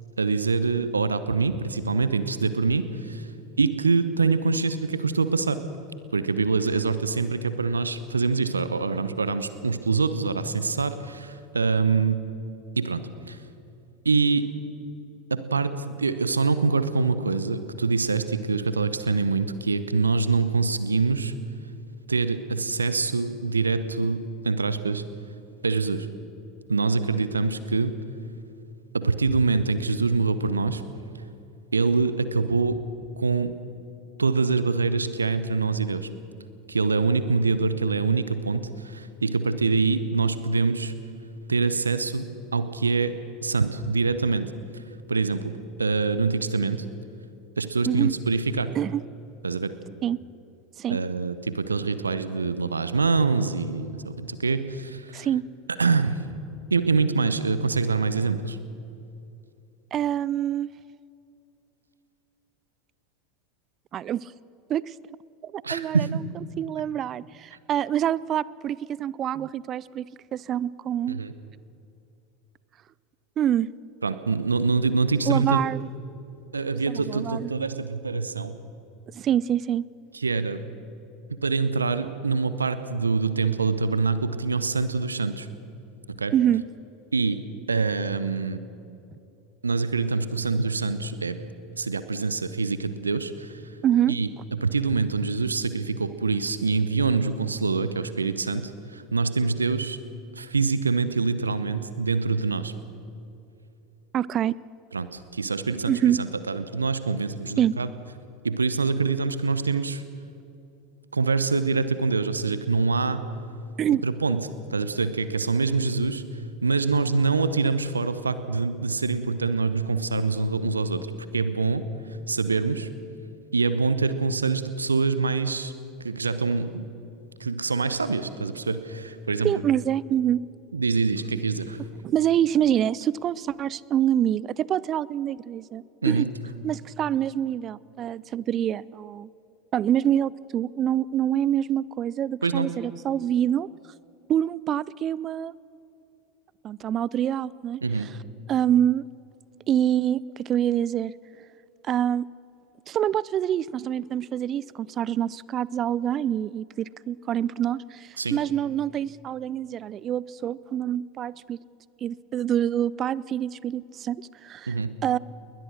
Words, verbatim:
a dizer, a orar por mim, principalmente, a interceder por mim, e que tenha consciência do que é que eu estou a passar. Porque a Bíblia exorta sempre que é para nós fazermos isto, orarmos, orarmos uns pelos outros, orar sem cessar, um, e pronto. E a parte, eu só não concordo com uma coisa que tu disseste e que os católicos defendem muito, que é que nós não conseguimos ter acesso direto, entre aspas, a Jesus. Nós acreditamos que a partir do momento em que Jesus morreu por nós, Ele acabou com todas as barreiras que há entre nós e Deus. Que Ele é o único mediador, que Ele é a única ponte e que a partir daí nós podemos ter acesso ao que é santo, diretamente. Por exemplo, uh, no Antigo Testamento, as pessoas tinham de se purificar. Estás a ver? Sim. Sim. Uh, tipo aqueles rituais de lavar as mãos e não sei o quê. Sim. E, e muito mais. Uh, consegues dar mais exemplos? Um... Olha, boa questão. Agora não consigo lembrar. Uh, mas estava a falar de purificação com água, rituais de purificação com... Uhum. Hum. Pronto, não, não, não tinha que lavar. Havia toda, toda, toda esta preparação. Sim, sim, sim. Que era para entrar numa parte do, do templo ou do tabernáculo que tinha o Santo dos Santos. Ok? Uhum. E um, nós acreditamos que o Santo dos Santos é, seria a presença física de Deus. Uhum. E a partir do momento onde Jesus se sacrificou por isso e enviou-nos o Consolador, que é o Espírito Santo, nós temos Deus fisicamente e literalmente dentro de nós. Ok. Pronto, que isso é o Espírito Santo, o Espírito Santo está dentro de nós, convence-nos do pecado, e por isso nós acreditamos que nós temos conversa direta com Deus, ou seja, que não há outra ponte, estás a perceber que é, que é só mesmo Jesus, mas nós não atiramos fora o facto de, de ser importante nós nos confessarmos uns aos outros, porque é bom sabermos e é bom ter conselhos de pessoas mais, que, que já estão, que, que são mais sábias, estás a perceber? Por exemplo, sim, mas é... Uhum. Diz, diz, diz, o que é que queres dizer? Mas é isso, imagina, se tu te confessares a um amigo, até pode ser alguém da igreja, uhum. mas que está no mesmo nível uh, de sabedoria, ou pronto, no mesmo nível que tu, não, não é a mesma coisa do que estar a ser absolvido por um padre que é uma, pronto, é uma autoridade, não é? Uhum. Um, e o que é que eu ia dizer? Um, tu também podes fazer isso, nós também podemos fazer isso, confessar os nossos pecados a alguém e, e pedir que orem por nós. Sim. Mas não, não tens alguém a dizer, olha, eu absolvo o nome do Pai, do Espírito, e do, do, do Pai, do Filho e do Espírito Santo. Uhum. Uh,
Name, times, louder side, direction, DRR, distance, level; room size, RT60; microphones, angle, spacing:
voice 1, 0.2-3.3 3.6-5.6 6.1-12.2 12.8-13.4 14.0-14.5 15.3-21.3 22.1-25.0 25.6-26.1 26.7-27.9 28.9-30.8 31.1-31.2 31.7-32.8 33.2-33.6 34.2-36.1 36.7-40.9 41.5-42.3 42.5-43.2 43.4-44.8 45.1-45.5 45.8-46.8 47.6-48.7 49.4-49.7 50.9-55.3 55.8-56.3 56.7-58.6 65.6-66.1 71.1-71.3 74.0-75.6 76.5-78.5 80.1-80.6 81.4-85.5 86.1-86.3 87.1-87.4 87.7-88.6 89.6-91.4 91.8-93.7 94.1-100.0 100.3-102.7 104.9-107.9 108.4-110.0 111.1-113.2 114.0-121.1 121.3-121.8 122.3-122.9 123.5-125.7 126.0-126.8 127.4-129.5 130.7-131.8 136.0-136.3 142.4-142.7 147.8-148.1 158.2-158.4 164.7-164.9, right 4 dB, 85° right, 13 dB, 0.9 m, -25 dB
voice 2, 59.9-60.7 63.9-64.3 64.7-64.9 65.4-66.1 66.6-71.2 73.4-73.7 75.3-75.8 76.9-77.5 79.1-79.8 86.3-86.6 93.8-94.1 104.1-104.5 105.9-106.2 107.6-107.7 113.8-114.0 129.4-130.4 132.0-136.2 136.6-139.3 139.7-143.7 144.3-145.5 146.6-148.1 148.5-149.1 149.7-151.1 151.8-152.3 152.9-161.6 162.0-164.7 165.0-165.2, right 10 dB, 35° right, 22 dB, 0.4 m, -26 dB
21.0 x 20.5 x 6.4 m, 2.8 s
figure-of-eight pair, 80°, 0 cm